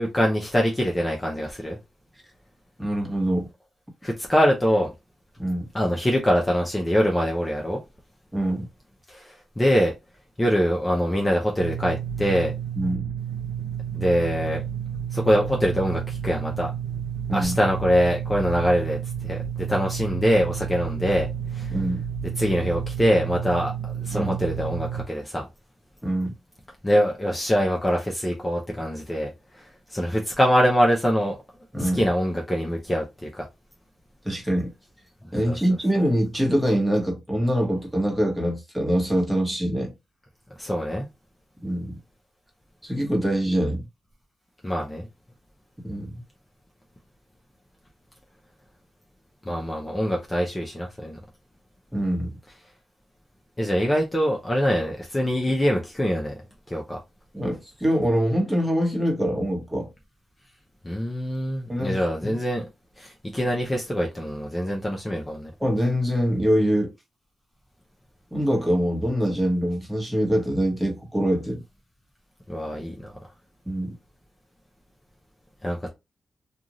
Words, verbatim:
空間に浸りきれてない感じがする。なるほど。ふつかあると、うん、あの昼から楽しんで夜までおるやろ、うん、で夜あのみんなでホテルで帰って、うん、でそこでホテルで音楽聴くやんまた、うん、明日のこれこういうの流れるでっつってで楽しんでお酒飲んで、うん、で次の日起きてまたそのホテルで音楽かけてさ、うん、でよっしゃ今からフェス行こうって感じでそのふつかまるまるその好きな音楽に向き合うっていうか、うん、確かにいちにちめの日中とかになんか女の子とか仲良くなってたらなおさら楽しいね。そうね。うん。それ結構大事じゃない？まあね。うん。まあまあまあ音楽と相性いいしな、そういうの。うん。え、じゃあ意外とあれなんやね。普通に イーディーエム 聴くんやね、今日か。今日俺も本当に幅広いから音楽は。うーん。え、じゃあ全然。いきなりフェスとか行っても全然楽しめるかもね。まあ全然余裕。音楽はもうどんなジャンルも楽しみ方大体心得てる。うわぁ、いいな。うん。なんか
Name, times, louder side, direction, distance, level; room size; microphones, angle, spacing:
voice 1, 0.0-1.8 4.0-4.9 5.7-7.8 9.1-9.9 10.4-12.5 13.9-14.6 15.1-16.7 17.3-21.7 22.4-25.5 26.8-31.4 31.7-33.5 35.5-35.6 40.6-41.1 44.6-45.1 49.4-51.2 53.6-56.4 56.7-57.0 60.8-62.7 63.0-65.5 72.5-73.1 75.6-75.9, equal, 20° left, 0.7 m, -24 dB
voice 2, 2.8-3.5 5.4-5.7 8.3-8.7 12.8-13.1 17.3-17.6 21.7-22.0 24.1-24.4 26.0-26.3 31.7-32.0 34.2-34.7 35.3-39.9 41.6-42.0 42.8-43.9 45.8-46.1 51.9-52.3 57.3-59.9 61.7-62.4 65.6-66.9 68.3-71.6 73.6-73.9, equal, 10° right, 1.2 m, -24 dB
sound 1, 11.6-25.1, right 8 dB, 85° right, 0.6 m, -31 dB
2.5 x 2.5 x 3.0 m
cardioid pair, 80°, 0 cm